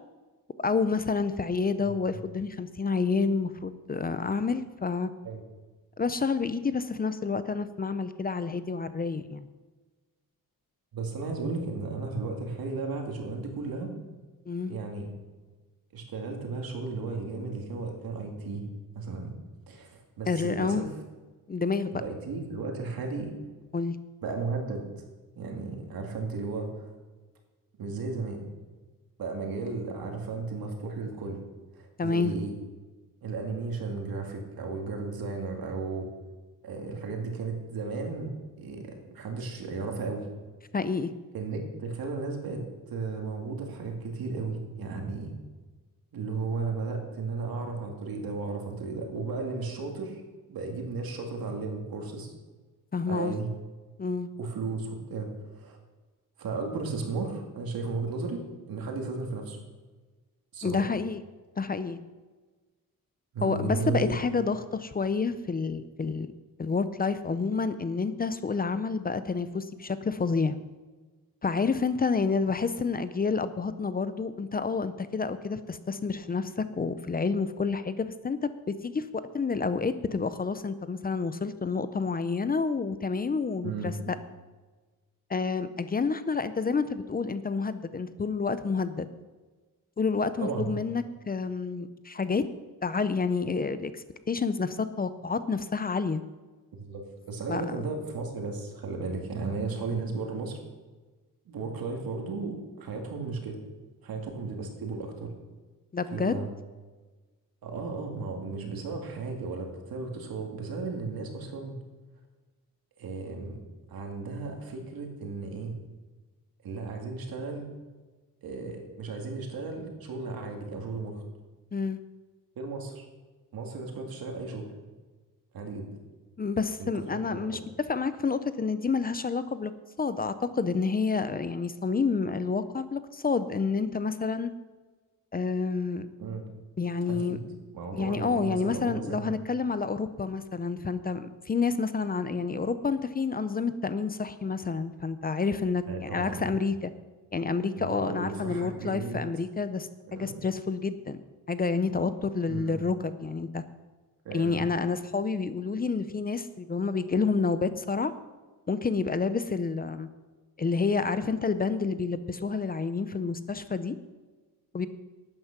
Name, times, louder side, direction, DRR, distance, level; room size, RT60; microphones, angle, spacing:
voice 1, 0.6-5.1 6.0-9.5 14.5-14.7 20.3-20.8 21.5-21.9 23.7-24.0 32.0-32.3 40.7-41.1 52.9-53.3 54.0-54.3 60.6-61.2 61.6-62.0 63.4-66.3 66.6-70.6 71.4-83.9 85.3-89.1 90.0-92.5 92.8-96.2 97.5-97.6 105.9-106.4 121.7-122.0 126.4-127.6 127.9-129.7 130.0-134.5 135.3-136.1 136.8-137.4 137.9-146.9 147.3-151.2 151.5-153.6 154.3-158.1 158.7-160.1 160.6-164.0 164.7-164.9, left 4 dB, 25° left, 13 dB, 0.5 m, -29 dB
voice 2, 1.8-2.2 5.2-5.4 10.9-13.9 14.7-15.1 15.9-18.7 18.9-19.3 19.7-20.9 21.9-23.3 24.2-24.8 25.4-26.9 27.8-28.4 29.2-31.4 31.8-32.5 33.2-36.1 36.6-38.3 38.6-40.3 41.3-42.6 42.9-45.3 46.1-50.2 50.5-52.3 53.1-53.5 54.4-55.8 56.4-59.6 60.5-60.9 63.3-64.2 83.6-84.1 90.4-90.7 96.7-100.6 101.5-103.6 104.0-105.3 106.1-106.5 107.6-111.8 113.0-113.6 113.9-115.7 116.6-117.7 118.4-121.2 122.6-123.0 123.5-124.7 125.5-125.9 126.8-126.9 127.3-127.6 136.2-136.4 137.1-137.4 137.7-139.3 145.9-146.4 147.7-149.2 150.1-150.4 152.5-152.8 154.2-154.6, right 4 dB, 90° right, 2 dB, 2.4 m, -34 dB
12.0 x 9.5 x 6.0 m, 1.3 s
wide cardioid pair, 145°, 35 cm